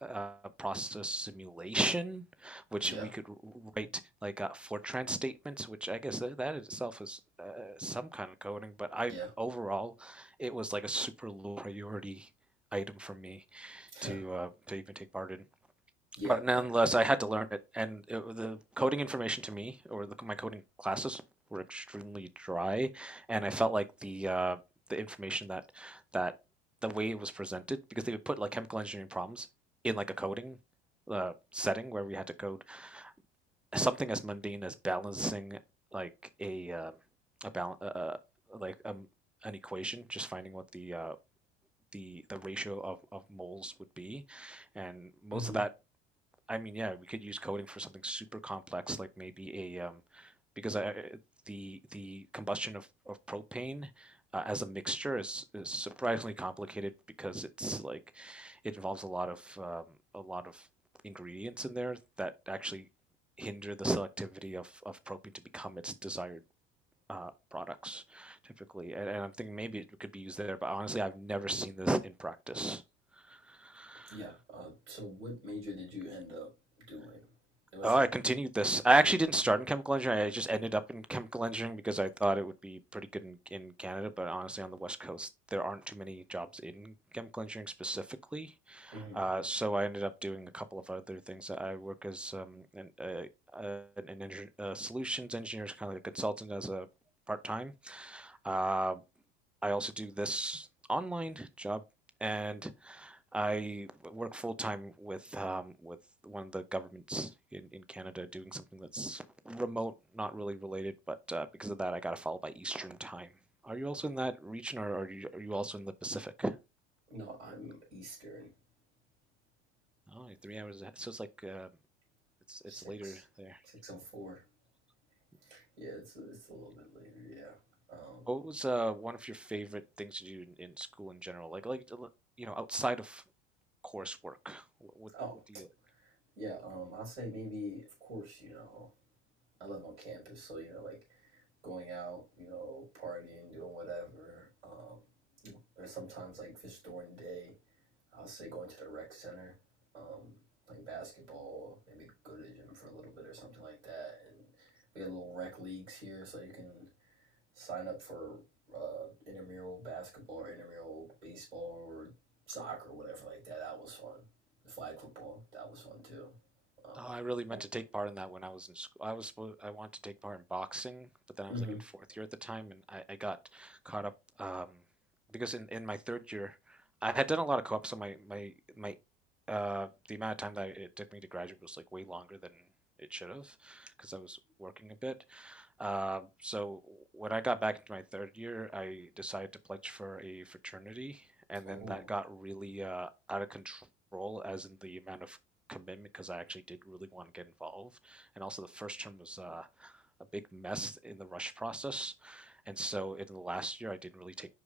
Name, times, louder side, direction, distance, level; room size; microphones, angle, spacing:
voice 1, 0.0-3.9 4.2-12.3 12.7-15.4 16.2-17.5 17.7-21.2 21.5-24.6 24.9-26.3 26.8-29.5 29.8-30.6 31.1-33.1 33.7-35.6 35.9-36.1 36.4-37.0 37.4-38.2 38.5-39.1 39.4-41.2 41.9-45.7 46.5-51.2 51.5-56.9 57.2-59.8 60.1-60.7 61.0-62.9 63.4-65.2 65.5-66.4 67.1-72.8 73.3-74.2 77.8-96.9 97.3-99.0 99.6-101.8 102.2-106.0 106.2-113.3 113.6-116.6 120.1-121.7 122.5-123.6 128.3-132.1 132.4-133.2 133.8-135.1 166.9-171.1 171.4-171.5 172.2-174.1 174.4-174.8 175.3-178.9 179.5-182.4 183.1-193.9 194.1-195.4 195.7-199.9 200.3-204.5, right 2 dB, 5° right, 0.6 m, -37 dB
voice 2, 2.8-3.1 3.8-3.9 9.1-9.3 13.9-14.2 16.1-16.7 45.3-45.6 74.1-76.5 76.9-77.3 77.7-78.1 88.9-89.3 101.0-101.1 117.1-118.5 122.7-123.2 123.6-124.5 125.4-127.6 127.9-128.3 135.1-138.9 139.6-145.0 145.4-147.5 148.1-149.6 149.9-150.4 150.7-157.3 157.5-158.4 158.7-162.1 162.5-164.2 164.6-166.4 166.8-167.2 167.5-167.6 171.5-171.8 191.6-192.1 199.5-199.6 204.4-204.5, right 2 dB, 80° right, 4.3 m, -45 dB
10.5 x 4.6 x 2.5 m
figure-of-eight pair, 70°, 34 cm